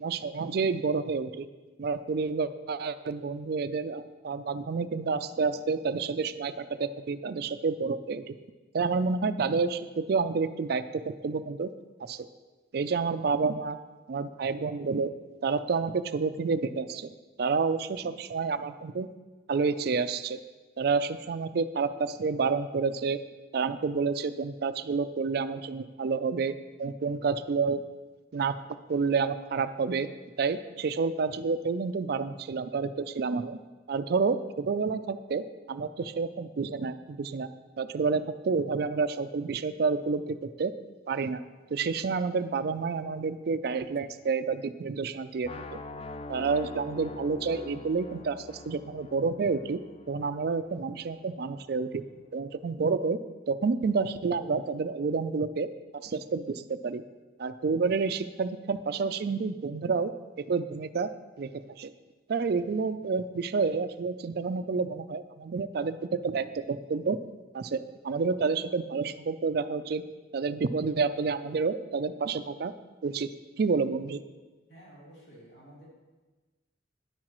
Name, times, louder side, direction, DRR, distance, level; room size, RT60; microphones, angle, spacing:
voice 1, 0.0-1.5 1.8-8.4 8.7-11.7 12.0-12.3 12.7-13.8 14.1-15.1 15.4-17.1 17.4-19.1 19.5-20.4 20.8-23.2 23.5-26.5 26.8-27.8 28.3-28.6 28.9-30.1 30.4-33.6 33.9-37.5 37.8-40.7 41.1-41.4 41.7-45.8 46.3-49.8 50.1-52.0 52.3-53.2 53.5-57.0 57.4-60.1 60.4-61.1 61.4-61.9 62.3-67.2 67.5-70.0 70.3-72.7 73.0-73.3 73.6-74.2, right 4 dB, 55° right, 12 dB, 0.4 m, -29 dB
sound 1, 45.4-51.4, left 2 dB, 30° left, 0.3 m, -44 dB
voice 2, 74.7-75.9, right 1 dB, 60° left, -6 dB, 3.3 m, -52 dB
10.5 x 8.7 x 3.0 m, 1.3 s
head